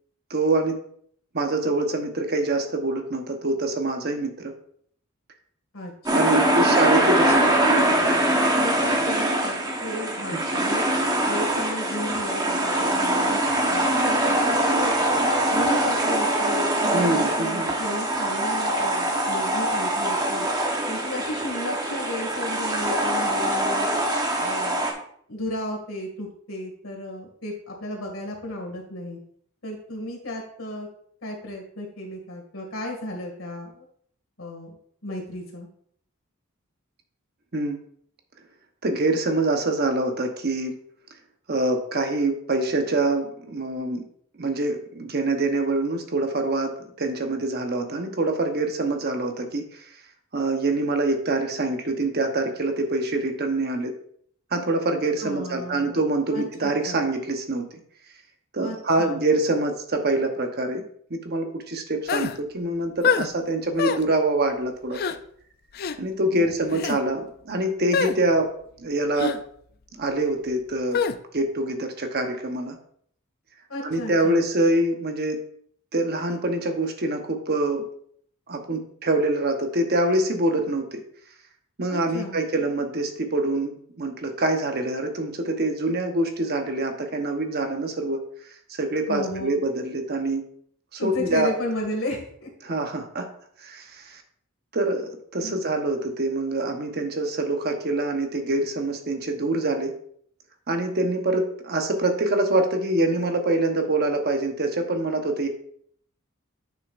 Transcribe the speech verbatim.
तो आणि माझा जवळचा मित्र काही जास्त बोलत नव्हता. तो तसा माझाही मित्र. अच्छा. आणि नक्कीच शाळेतून जसं तुम्ही खरंच म्हटलात, की गैरसमज न होता त्याच्यामध्ये आणि त्याच्यामध्ये बरेच अ, हं, म्हणजे हं, तुम्ही हं. खरंच छान अ, नेहमी म्हटलंय, की त्यातली अशी क्षुल्लकशा गैरसमजामुळे किंवा भावनांमुळे अ, दुरावते, तुटते, तर अ, ते आपल्याला बघायला पण आवडत नाही. तर तुम्ही त्यात अ, काय प्रयत्न केले का? किंवा काय झालं त्या अ, मैत्रीचं? हं. तर गैरसमज असा झाला होता, की अ, काही पैशाच्या म म्हणजे घेण्या-देण्यावरूनच थोडाफार वाद त्यांच्यामध्ये झाला होता आणि थोडाफार गैरसमज झाला होता, की अ, यांनी मला एक तारीख सांगितली होती आणि त्या तारखेला ते पैसे रिटर्न नाही आलेत. हा थोडाफार गैरसमज झाला आणि तो हां. म्हणतो, "मी ती अच्छा, तारीख अच्छा. सांगितलीच नव्हती." तर हा अच्छा. गैरसमजचा पहिला प्रकार आहे. मी तुम्हाला पुढची स्टेप सांगतो, की मग नंतर असा त्यांच्यामध्ये दुरावा वाढला थोडाफार आणि तो गैरसमज झाला आणि तेही त्या याला आले होते तर गेट टुगेदरच्या कार्यक्रमाला आणि अच्छा, अच्छा. त्यावेळेसही म्हणजे ते लहानपणीच्या गोष्टी ना खूप अ, आपण ठेवलेलं राहतं. ते त्यावेळेसही बोलत नव्हते. मग आम्ही अच्छा. काय केलं मध्यस्थी पडून म्हटलं, "काय झालेलं आहे?" "अरे तुमचं तर ते जुन्या गोष्टी झालेल्या, आता काही नवीन झालं ना सर्व. सगळे हो, पहा सगळे हो. बदललेत आणि तुमचे सोडून द्या." चेहरे पण बदलले. हां, हां. तर अ, तसं झालं होतं ते. मग आम्ही त्यांच्या सलोखा केला आणि ते गैरसमज त्यांचे दूर झाले आणि त्यांनी परत असं प्रत्येकालाच वाटतं, की याने मला पहिल्यांदा बोलायला पाहिजे. त्याच्या पण मनात होतं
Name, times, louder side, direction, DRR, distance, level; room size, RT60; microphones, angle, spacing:
voice 1, 0.3-0.8 1.3-4.5 6.1-7.3 10.3-10.4 16.9-17.7 37.5-37.8 38.8-40.7 41.5-44.1 44.4-49.8 50.3-53.9 54.5-57.7 58.5-60.8 61.1-65.0 66.0-68.5 68.8-69.4 69.9-71.0 71.3-72.8 73.8-75.4 75.9-77.9 78.5-81.0 81.8-88.2 88.7-90.4 90.9-91.5 92.6-93.3 93.6-94.2 94.7-99.9 100.7-105.5, right 2 dB, 50° right, 5 dB, 1.0 m, -25 dB
voice 2, 5.7-6.8 7.2-10.8 11.2-14.9 15.5-20.5 20.9-23.9 24.4-25.0 25.3-29.2 29.6-30.9 31.2-33.8 34.4-34.8 35.0-35.7 55.2-56.0 56.3-57.0 58.6-59.3 66.3-66.8 73.7-74.4 81.9-82.4 89.1-89.6 91.0-92.7 95.4-95.6, left 1 dB, 70° left, 1 dB, 2.2 m, -34 dB
sound 1, 6.1-24.9, right 1 dB, 20° right, 1.1 m, -23 dB
sound 2, 62.1-62.4 63.0-63.3 63.8-64.0 64.9-65.2 65.7-66.0 66.7-67.0 67.9-68.2 69.2-69.4 70.9-71.2, left 6 dB, 45° left, 0.4 m, -24 dB
8.7 x 6.6 x 2.5 m, 0.63 s
head